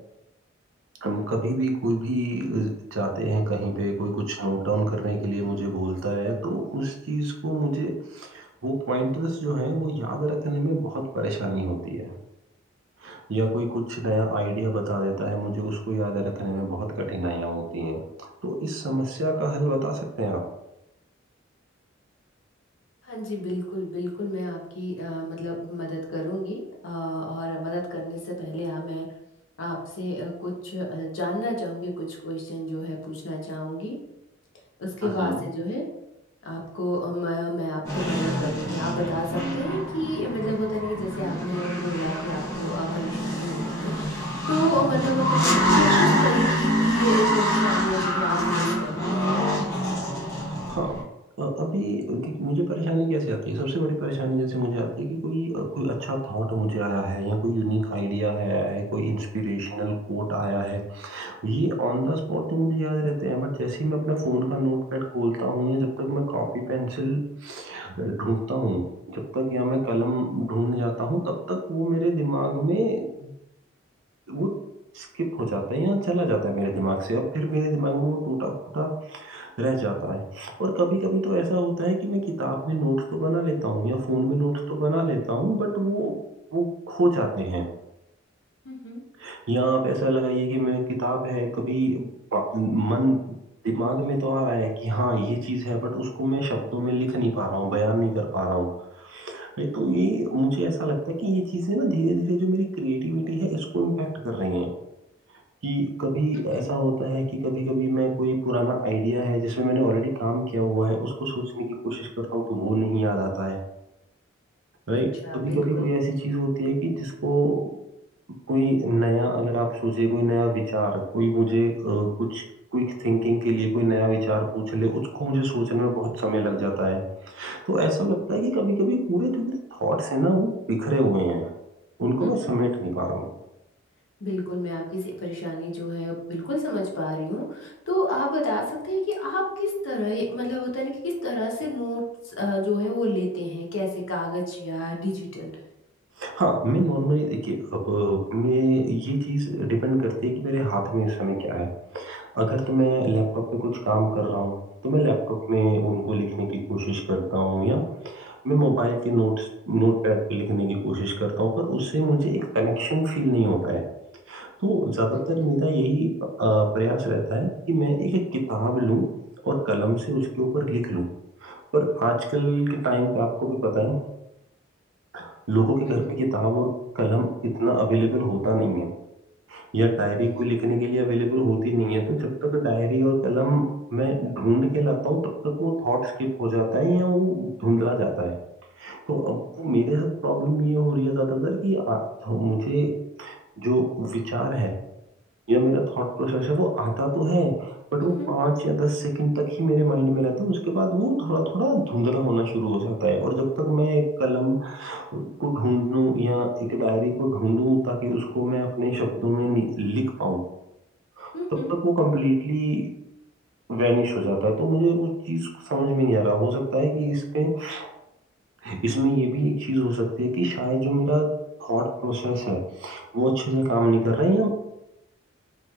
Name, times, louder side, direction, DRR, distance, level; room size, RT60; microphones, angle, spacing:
voice 1, 1.0-12.1 13.0-18.0 18.4-20.4 35.0-35.4 50.3-50.9 51.4-73.3 74.3-74.5 74.9-75.1 75.3-86.1 86.5-87.7 89.2-93.4 93.6-98.7 99.0-104.7 105.6-113.6 114.9-115.1 115.3-117.6 118.5-122.4 122.7-127.0 127.3-129.4 129.7-131.5 132.0-133.3 146.2-154.6 154.8-163.8 164.3-166.1 166.4-169.1 169.4-171.0 171.4-174.0 175.1-176.7 176.9-177.3 177.5-178.9 179.5-183.6 183.9-188.3 188.8-192.9 193.2-194.7 195.5-210.4 211.2-211.3 211.7-212.8 213.7-217.9 218.6-221.3 221.6-224.5, right 1 dB, 85° right, 3 dB, 0.6 m, -25 dB
voice 2, 23.1-29.0 29.6-34.0 34.8-35.8 36.4-49.3 88.6-89.0 106.5-106.7 115.2-115.9 132.2-132.5 134.2-145.5 152.8-152.9 165.3-165.5 175.8-176.2 180.3-180.5 198.0-198.3 211.3-211.7, left 1 dB, 80° left, 0 dB, 0.8 m, -29 dB
sound 1, 37.8-51.0, equal, 15° left, 0.8 m, -25 dB
3.3 x 3.1 x 2.2 m, 0.88 s
head